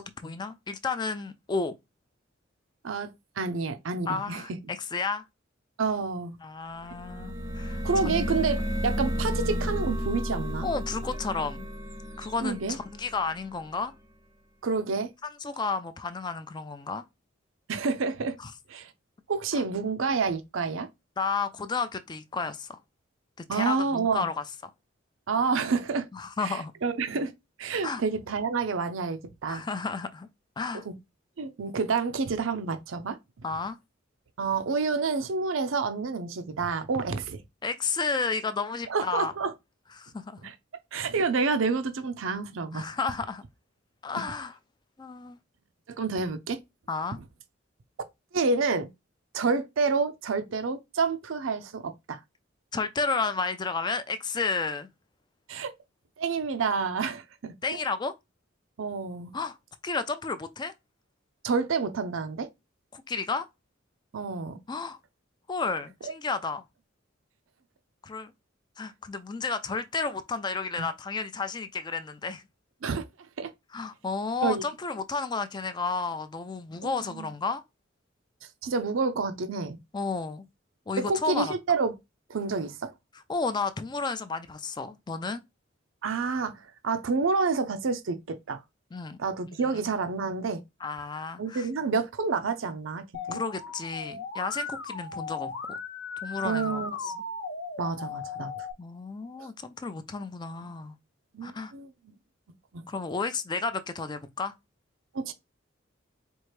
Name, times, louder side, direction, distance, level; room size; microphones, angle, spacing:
voice 1, 0.0-1.7 4.1-5.2 6.4-8.3 10.6-11.7 12.2-13.9 15.2-17.0 18.4-18.5 19.5-19.6 21.2-22.8 23.5-24.4 26.1-26.7 27.8-28.0 29.5-30.3 30.6-30.9 33.4-33.8 37.6-39.3 40.0-40.5 42.7-43.4 44.0-44.6 45.0-45.4 46.9-47.2 52.7-54.9 57.6-58.1 59.3-59.6 59.8-60.7 62.9-63.5 64.7-65.0 65.5-66.6 68.0-68.3 68.8-72.4 73.7-77.6 79.9-80.5 80.9-81.5 83.3-85.4 88.9-89.2 90.8-91.7 93.3-95.5 96.2-97.1 98.8-101.0 101.4-101.7 102.9-104.5, left 4 dB, 20° left, 0.4 m, -32 dB
voice 2, 2.8-4.4 5.8-6.4 7.8-10.7 12.4-12.8 14.6-15.1 17.7-18.4 18.7-18.9 19.3-20.9 23.5-24.3 25.3-26.1 26.4-27.3 27.6-29.6 30.8-30.9 31.4-33.2 34.4-37.4 38.9-39.5 40.4-40.5 40.9-42.9 46.0-46.6 48.3-48.9 49.3-52.2 55.5-55.7 56.2-57.8 58.8-59.3 61.4-62.5 64.1-64.6 66.0-66.1 70.8-70.9 72.8-73.0 73.4-73.5 74.4-74.6 76.8-77.3 78.6-79.8 81.0-82.0 82.3-82.9 86.0-88.6 89.2-90.6 91.4-93.4 96.4-97.2 97.8-98.7 99.4-99.5 101.3-101.9 102.7-102.8 105.1-105.3, right 4 dB, 75° right, 0.6 m, -29 dB
sound 1, 6.8-13.5, equal, 15° right, 0.6 m, -32 dB
Musical instrument, 93.1-98.7, left 4 dB, 60° left, 0.8 m, -37 dB
4.4 x 2.5 x 3.2 m
head